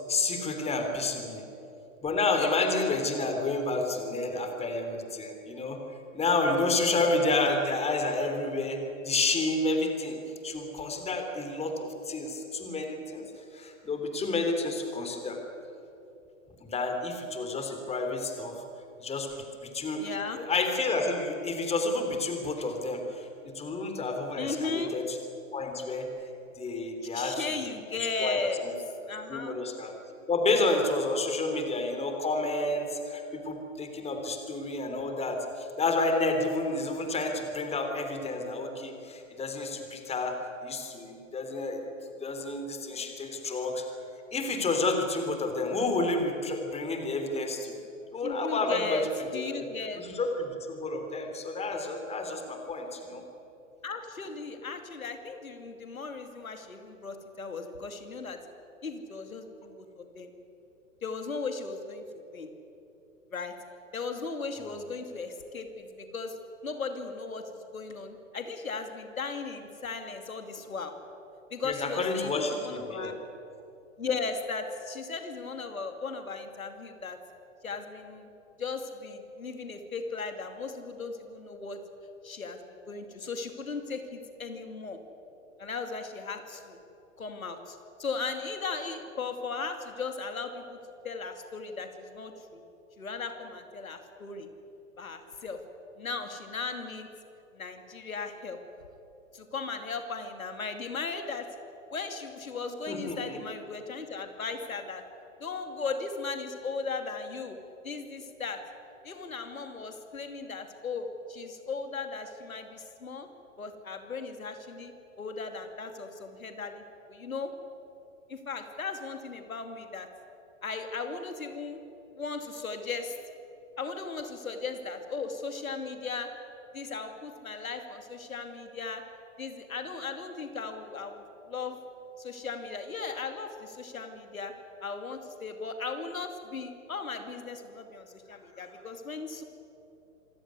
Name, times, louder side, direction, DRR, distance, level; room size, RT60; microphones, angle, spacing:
voice 1, 0.1-1.4 2.0-5.8 6.1-10.2 10.4-13.2 13.5-15.4 16.6-18.6 19.0-19.3 19.6-20.0 20.3-25.2 25.5-26.1 26.6-27.6 28.0-28.7 29.3-29.9 30.3-41.8 42.2-43.9 44.3-47.7 48.1-49.1 49.5-49.7 50.0-53.2 64.7-64.8 71.6-73.2 102.9-103.4, left 3 dB, 15° left, 5 dB, 3.6 m, -30 dB
voice 2, 20.0-20.4 24.4-25.0 27.1-28.6 29.1-29.6 48.2-49.1 49.3-50.0 53.8-58.4 58.8-60.3 61.0-62.0 62.3-62.5 63.3-63.6 63.9-66.4 66.6-70.9 71.5-73.2 74.0-77.2 77.6-78.3 78.6-81.8 82.2-85.0 85.6-86.8 87.2-90.8 91.0-92.6 93.0-94.5 95.0-95.6 96.0-97.1 97.5-98.6 99.3-101.6 101.9-105.0 105.4-107.6 107.8-108.6 109.0-113.3 113.6-114.9 115.2-116.8 117.1-117.5 118.3-120.1 120.6-121.8 122.2-123.2 123.8-126.3 126.7-129.0 129.4-131.8 132.2-134.5 134.8-139.4, left 4 dB, 90° left, 7 dB, 2.6 m, -37 dB
26.5 x 16.5 x 9.7 m, 2.9 s
hypercardioid pair, 120°, 40 cm